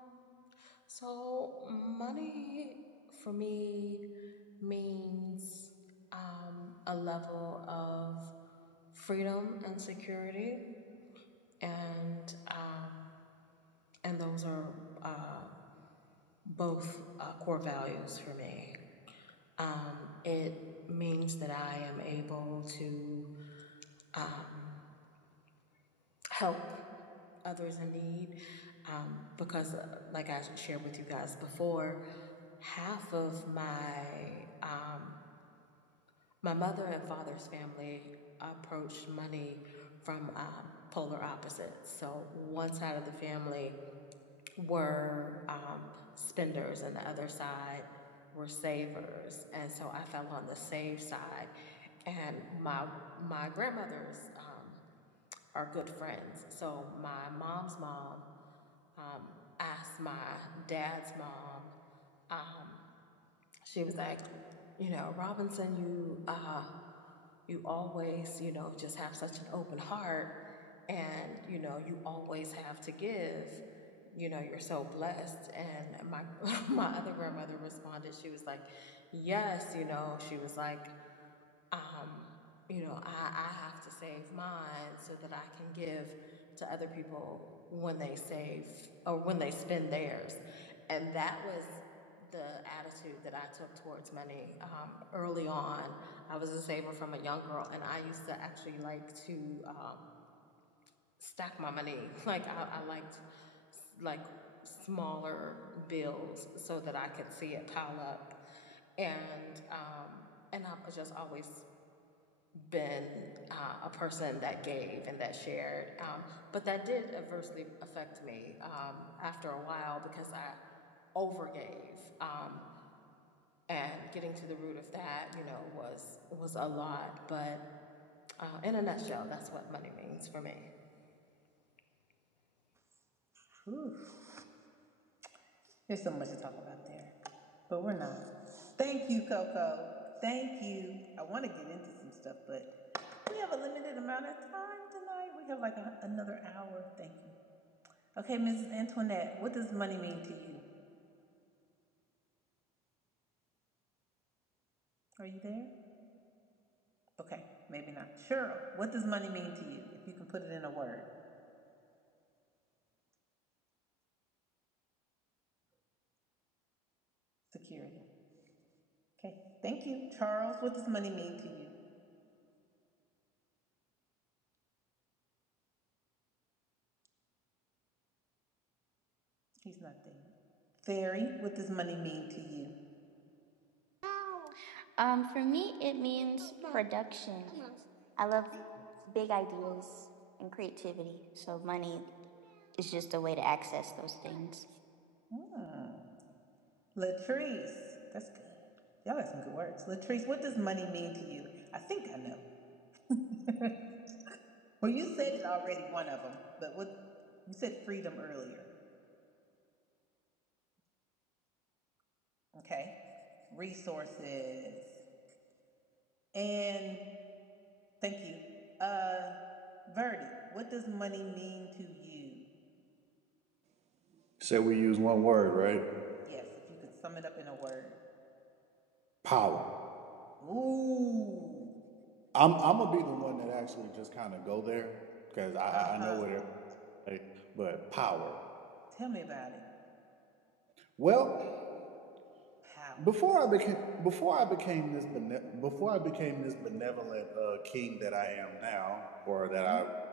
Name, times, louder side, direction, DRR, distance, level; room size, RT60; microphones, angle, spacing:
voice 1, 0.6-2.8 3.1-5.7 6.1-8.2 8.5-8.6 8.9-10.8 11.1-11.2 11.6-13.1 14.0-15.5 16.4-18.8 19.1-20.5 20.9-23.9 24.1-24.8 26.2-26.8 27.4-32.3 32.6-35.2 36.4-38.1 38.4-43.7 44.6-47.8 48.3-54.8 55.5-58.2 59.0-59.3 59.6-61.7 62.3-62.8 63.6-64.4 64.8-70.6 70.9-73.9 74.1-81.3 81.7-82.3 82.7-87.5 87.7-91.8 92.2-100.0 101.2-104.2 104.6-110.2 110.5-111.5 112.5-120.6 121.1-122.6 123.7-126.0 126.3-127.6 128.4-130.7, left 3 dB, 90° left, 9 dB, 0.7 m, -41 dB
voice 2, 133.5-134.4 135.9-137.3 137.7-139.9 140.2-142.6 142.9-147.3 148.2-150.6 155.2-155.7 157.2-157.4 157.7-161.0 167.5-168.0 169.2-169.3 169.6-171.7 179.6-180.3 180.8-182.7 195.3-196.1 197.0-197.8 198.1-198.7 199.0-202.4 203.1-203.7 204.1-204.4 204.8-206.9 207.5-208.7 212.5-212.9 213.5-214.8 216.3-217.0 218.0-218.4 218.8-219.4 219.9-222.4 226.3-227.9 230.4-231.8 235.7-236.2 238.9-239.6 242.6-243.1 249.7-249.9, right 3 dB, 10° right, 6 dB, 1.1 m, -40 dB
voice 3, 184.0-187.8 188.2-188.5 189.1-189.9 190.4-192.0 192.8-194.6, right 11 dB, 70° right, 13 dB, 0.5 m, -36 dB
voice 4, 224.4-225.8 229.2-229.6 232.3-234.9 235.3-236.4 237.1-237.2 237.5-238.3 241.0-241.5 243.0-249.9, right 8 dB, 30° right, 9 dB, 0.8 m, -31 dB
14.5 x 6.3 x 9.4 m, 2.8 s
figure-of-eight pair, 75°, 21 cm